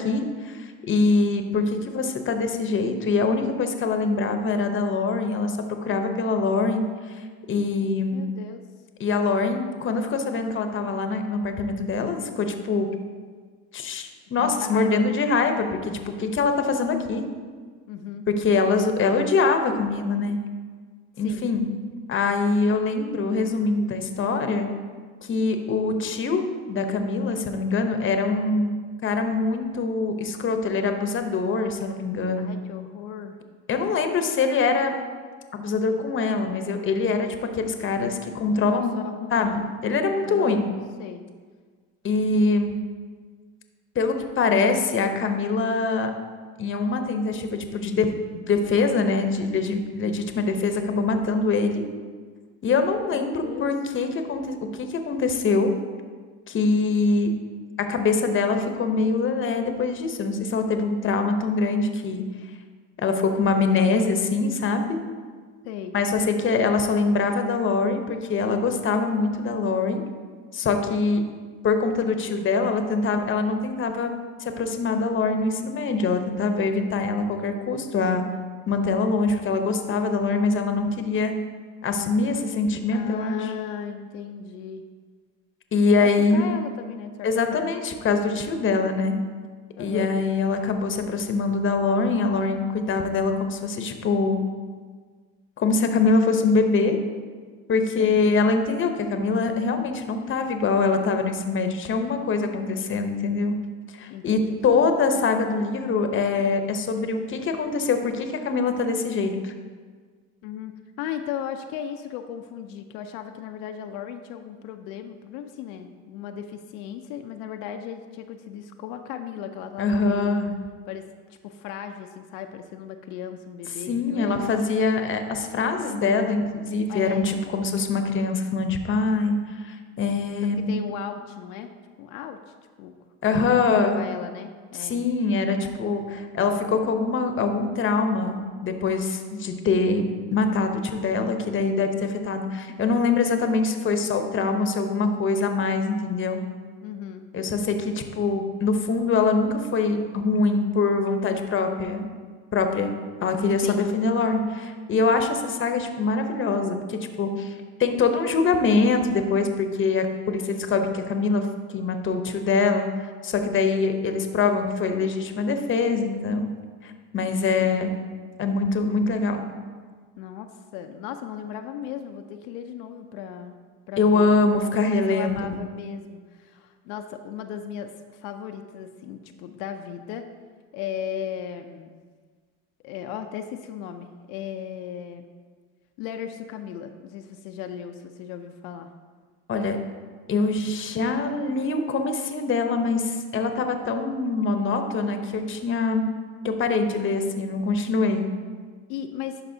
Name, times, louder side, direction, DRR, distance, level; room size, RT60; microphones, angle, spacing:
voice 1, 0.0-6.8 7.5-8.2 9.0-12.9 13.7-17.2 18.3-20.4 21.2-21.7 22.1-24.7 25.3-28.7 29.0-32.5 33.7-34.9 35.6-38.9 39.3-40.6 42.0-42.7 43.9-46.1 46.6-48.1 48.3-51.8 52.6-55.7 56.5-57.3 57.9-62.2 63.0-65.0 65.9-70.0 70.5-71.2 71.6-74.1 74.4-78.2 78.7-81.3 81.8-83.4 85.7-86.5 87.2-89.1 89.8-94.4 95.6-97.0 97.7-103.6 104.0-109.5 119.8-120.5 123.9-130.7 133.2-134.0 134.8-140.0 140.3-146.4 147.3-152.1 152.5-152.9 153.2-157.5 157.8-161.5 161.7-162.9 163.2-166.5 166.8-167.9 168.4-169.5 174.0-175.5 189.5-189.8 190.3-196.0 196.4-198.3, left 4 dB, 35° left, 6 dB, 0.8 m, -24 dB
voice 2, 8.1-8.6 14.4-15.2 17.9-18.3 21.2-21.5 32.3-33.4 38.5-39.6 40.2-40.6 41.0-41.2 53.1-53.7 57.1-57.2 65.6-66.0 82.9-84.8 85.8-87.7 89.8-90.1 97.8-98.4 104.1-104.5 110.4-120.4 120.9-124.5 126.9-127.4 130.4-131.7 132.0-132.9 133.3-135.0 146.8-147.3 153.6-153.9 167.6-167.8 168.8-169.0 170.2-173.6 173.9-174.3 174.8-180.3 180.7-181.9 182.8-185.3 186.0-188.9 198.9-199.4, left 9 dB, 80° left, 5 dB, 0.6 m, -36 dB
11.0 x 5.3 x 2.7 m, 1.6 s
supercardioid pair, 100°, 35 cm